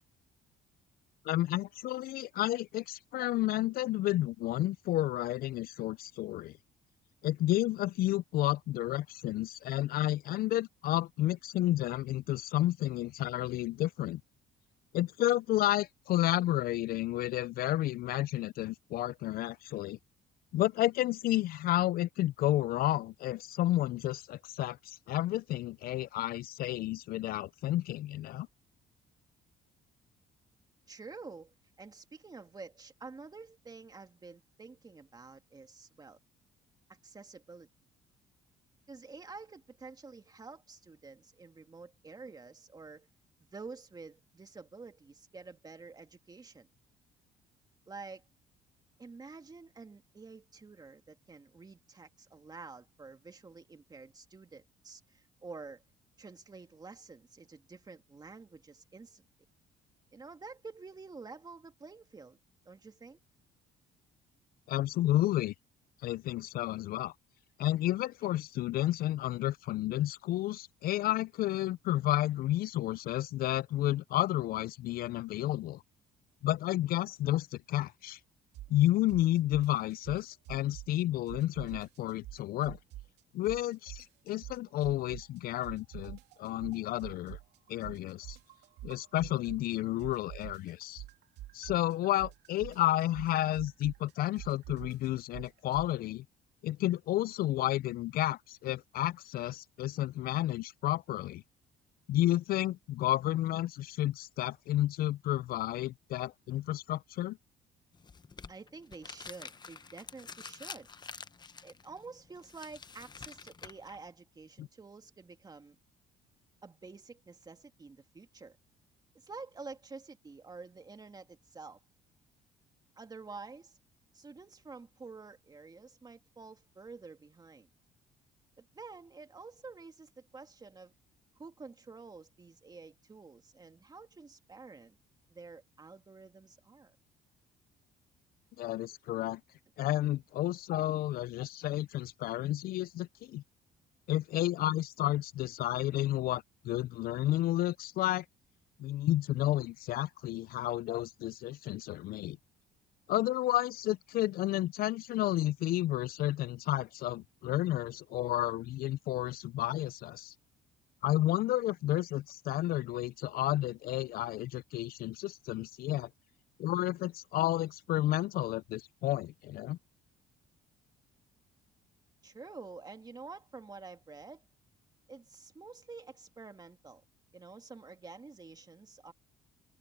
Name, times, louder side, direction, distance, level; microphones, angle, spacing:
voice 1, 1.2-6.5 7.2-14.2 14.9-20.0 20.5-28.5 64.7-65.5 66.0-67.1 67.6-75.8 76.4-78.2 78.7-82.8 83.3-87.4 87.7-88.4 88.8-91.0 91.5-96.2 96.6-101.4 102.1-107.4 114.6-114.7 138.6-139.4 139.8-143.4 144.1-148.2 148.8-152.4 153.1-160.3 161.0-166.1 166.6-169.8, left 14 dB, 60° left, 0.4 m, -31 dB
voice 2, 30.9-36.2 37.0-37.7 38.9-43.1 43.5-46.7 47.9-48.2 49.0-55.8 56.2-59.3 60.1-62.4 62.7-63.2 108.5-110.9 111.6-115.8 116.6-118.6 119.1-121.8 123.0-123.8 124.1-127.7 128.6-130.9 131.4-135.0 135.3-137.0 172.2-174.4 175.1-177.0 177.3-179.1, right 4 dB, 25° right, 2.2 m, -49 dB
sound 1, 78.5-78.8 79.1-81.0 81.3-83.2 83.4-85.4 85.6-89.7 90.0-95.9, right 15 dB, 85° right, 3.0 m, -46 dB
sound 2, 107.9-114.1, left 5 dB, 25° left, 0.9 m, -48 dB
cardioid pair, 110°, 17 cm